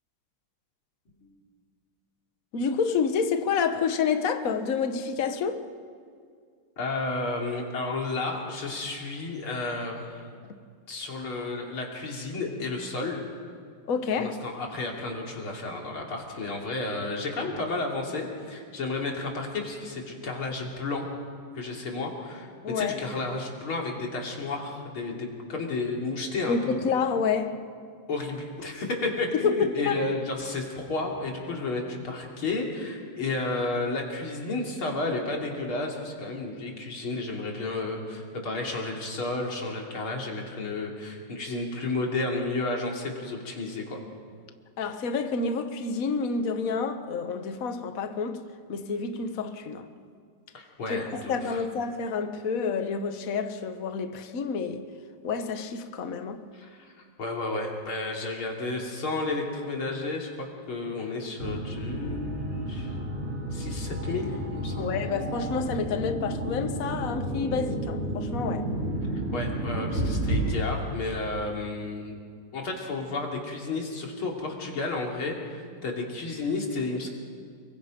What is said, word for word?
Du coup, tu me disais, c'est quoi la prochaine étape de modification? Euh, alors là, je suis euh, sur le, la cuisine et le sol Ok. pour l'instant. Après, il y a plein d'autres choses à faire hein, dans l'appart, mais en vrai, euh, j'ai quand même pas mal avancé. J'aimerais mettre un parquet parce que c'est du carrelage blanc que j'ai chez moi. Mais tu sais, du Ouais. carrelage blanc avec des taches noires, des, des- comme des mouchetés un Des peu éclats, ouais. horrible. Et euh, genre c'est froid et du coup je vais mettre du parquet et euh, la cuisine ça va, elle est pas dégueulasse, c'est quand même une vieille cuisine et j'aimerais bien euh, bah, pareil changer le sol, changer le carrelage et mettre une, une cuisine plus moderne, mieux agencée, plus optimisée quoi. Alors, c'est vrai que niveau cuisine, mine de rien, euh, on, des fois, on se rend pas compte, mais c'est vite une fortune, hein. Je sais pas Ouais, si de tu as ouf. commencé à faire un peu euh, les recherches, voir les prix, mais ouais, ça chiffre quand même, hein. Ouais ouais ouais, ben, j'ai regardé sans l'électroménager, je crois qu'on est sur du six sept mille il me semble. Ouais, bah franchement, ça m'étonne même pas. Je trouve même ça à un prix basique, hein. Franchement, ouais. Ouais, ouais, ouais, parce que c'était Ikea. Mais euh, en fait, faut voir des cuisinistes, surtout au Portugal, en vrai. T'as des cuisinistes et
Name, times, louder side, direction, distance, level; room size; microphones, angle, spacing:
voice 1, 2.5-5.6 13.9-14.3 22.6-23.0 26.5-27.6 29.3-30.0 44.8-48.4 48.7-49.9 50.9-54.8 55.2-56.4 64.8-68.7, left 5 dB, 45° left, 1.5 m, -28 dB
voice 2, 6.8-10.2 10.9-13.2 14.2-21.1 21.5-22.5 22.7-26.8 28.1-44.0 50.5-51.6 56.5-56.9 57.2-63.0 63.5-64.9 69.3-72.2 72.5-77.1, left 3 dB, 75° left, 3.9 m, -32 dB
sound 1, 61.4-70.6, right 1 dB, 30° right, 2.7 m, -31 dB
29.5 x 23.0 x 5.3 m
omnidirectional pair, 2.3 m